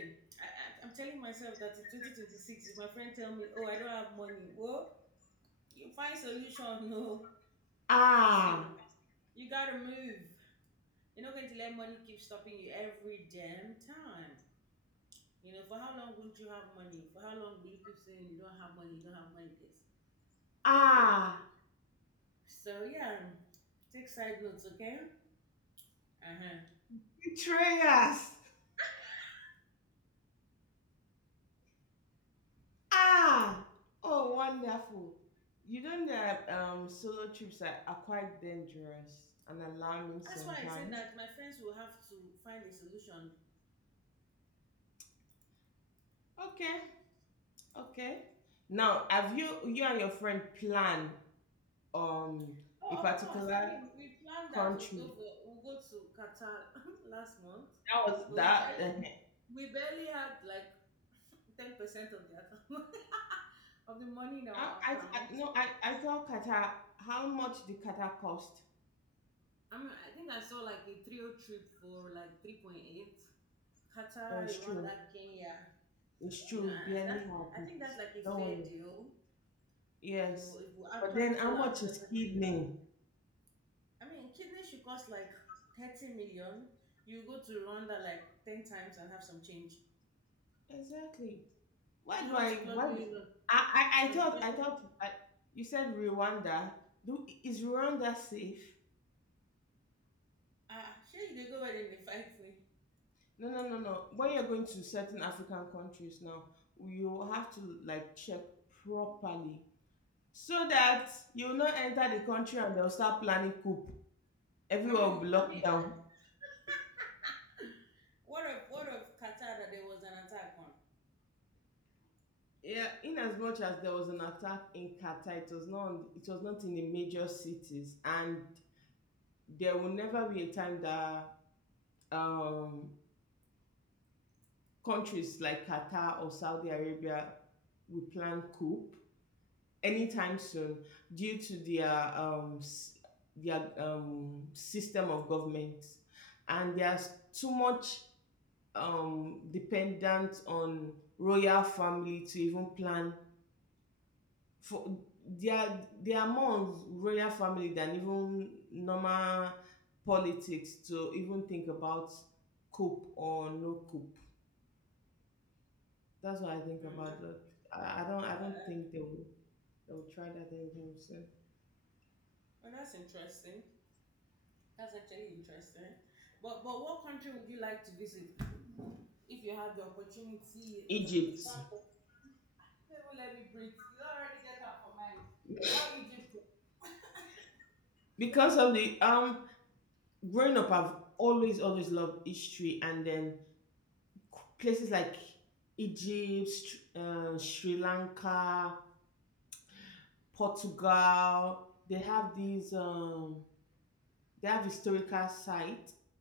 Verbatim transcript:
I, I, I'm telling myself that in twenty twenty-six, if my friend tell me, "Oh, I don't have money," well, you find solution. No, Ah, you gotta move. You're not going to let money keep stopping you every damn time. You know, for how long won't you have money? For how long will you keep saying you don't have money, you don't have money? This. ah. So yeah, take side notes, okay? Uh huh. Betray us. Ah, oh, wonderful. You know that um, solo trips are, are quite dangerous and alarming That's why I said sometimes. that my friends will have to find a solution. Okay, okay. Now, have you you and your friend plan um a Oh, of course. I particular mean, we planned that we'll go country? for we'll go to Qatar last month, That was but we that. barely, uh, we barely had like ten percent of the account of the money in I, our I, I account. no, I, I saw Qatar. How much did Qatar cost? I mean, I think I saw like a trio trip for like three point eight. Oh, Qatar, it's true. Rwanda, Kenya. It's You know, true. and Barely that I think that's happens. like a Don't fair worry. deal. If we Yes. if we But then, actually how plan much is perfectly. kidney? I mean, kidney should cost like thirty million. You go to Rwanda like ten times and have some change. Exactly. Why do Plus, I? plus Why? Do, you I, I, I plus thought. I plus thought. I, you said Rwanda. Do is Rwanda safe? ah, sure you dey go where they fight me. No, no, no, no. When you're going to certain African countries now, you have to like check properly so that you'll not enter the country and they'll start planning coup. I Everywhere will be mean, I locked mean, down. what of what of Qatar that there was an attack on? Yeah, in as much as there was an attack in Qatar, it was not it was not in the major cities, and there will never be a time that um, countries like Qatar or Saudi Arabia will plan coup anytime soon due to their um, s- their um, system of government, and there's too much um, dependent on royal family to even plan for they are they are more on royal family than even normal politics to even think about coup or no coup. That's what I think about Mm, that. I, I don't I don't uh, think they will they will try that anytime soon. well, that's interesting. That's actually interesting. But but what country would you like to visit if you had the opportunity? You know, you Egypt. start. Never let me breathe. You don't already get that for mine. Why Egypt? Because of the um growing up I've always always loved history, and then places like Egypt, St- uh, Sri Lanka, Portugal, they have these um they have historical sites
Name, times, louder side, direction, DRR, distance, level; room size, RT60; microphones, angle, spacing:
voice 1, 0.0-5.0 5.7-7.3 8.2-8.7 9.3-10.5 11.2-14.4 15.4-19.7 20.9-21.1 22.4-23.4 23.9-25.1 26.2-26.7 28.8-29.5 40.2-43.3 52.8-57.7 58.3-58.8 59.5-60.7 61.6-65.3 69.7-73.3 73.9-75.7 76.5-77.2 77.5-79.1 80.2-82.4 84.0-85.4 85.7-86.7 87.1-89.8 92.2-93.3 94.1-94.7 100.7-102.6 112.0-112.2 114.9-115.6 116.4-120.7 166.8-167.2 168.3-168.7 172.6-173.7 174.8-181.8 182.2-185.3 185.7-186.4 186.8-187.5, right 2 dB, 20° right, 2 dB, 0.6 m, -47 dB
voice 2, 7.9-8.7 20.6-21.4 26.9-28.3 32.9-33.6 34.0-35.1 35.6-39.1 39.5-41.0 46.4-46.9 47.7-48.2 48.7-51.1 51.9-52.5 53.0-53.7 54.5-55.1 57.9-59.1 64.5-66.7 67.0-68.5 74.3-74.9 76.2-77.7 78.2-78.7 80.0-80.5 81.0-82.7 90.7-91.4 92.1-93.0 93.5-94.7 95.0-95.1 95.6-96.7 97.0-98.7 103.4-106.4 106.8-108.4 108.8-109.6 110.3-113.8 114.7-115.9 122.6-128.4 129.5-131.2 132.1-132.9 134.8-137.3 137.9-138.8 139.8-142.9 143.4-145.8 146.1-147.1 147.3-148.0 148.7-150.9 151.2-153.2 154.6-159.5 160.1-162.2 162.7-164.0 166.2-167.4 167.7-169.2 169.9-171.3 180.9-181.5 183.8-183.9 185.5-185.9 188.2-189.4 190.2-190.9 191.2-193.3 194.3-195.3 195.8-198.8 199.7-200.0 200.4-201.6 201.9-203.5 204.4-205.9, left 3 dB, 40° left, 5 dB, 0.5 m, -34 dB
3.7 x 2.2 x 3.9 m, 0.62 s
head